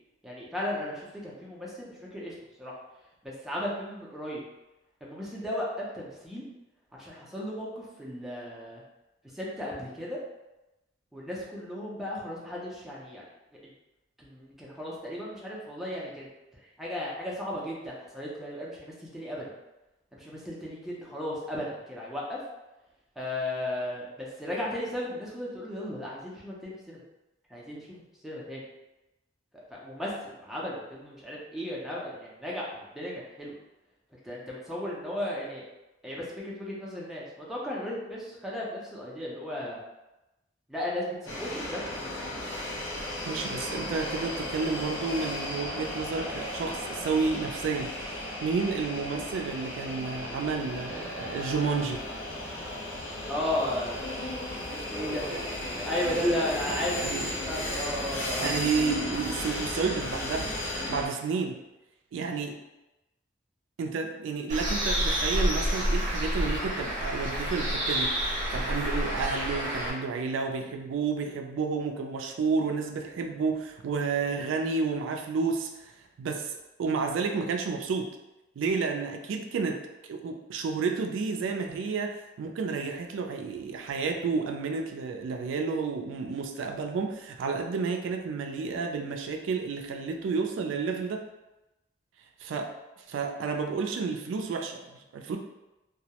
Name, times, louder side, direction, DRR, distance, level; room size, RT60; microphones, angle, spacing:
voice 1, 0.2-2.8 3.2-4.4 5.0-6.4 6.9-8.8 9.3-10.2 11.1-13.3 14.2-16.3 16.5-19.5 20.1-22.4 23.2-27.0 27.5-28.6 29.7-33.6 34.1-35.6 36.0-39.8 40.7-42.1 53.3-54.1 54.7-55.3 55.7-58.5, left 1 dB, ahead, -5 dB, 0.5 m, -35 dB
sound 1, 41.3-61.1, left 1 dB, 70° left, 0.6 m, -35 dB
voice 2, 43.3-47.9 48.4-52.0 57.0-57.3 58.4-60.5 60.9-61.6 62.1-62.6 63.8-68.1 68.5-75.9 76.2-78.1 78.6-79.8 80.1-91.2 92.4-92.7 93.1-95.4, right 5 dB, 80° right, 3 dB, 0.3 m, -31 dB
Bird, 64.5-69.9, equal, 40° right, 0.8 m, -28 dB
2.2 x 2.0 x 2.8 m, 0.99 s
head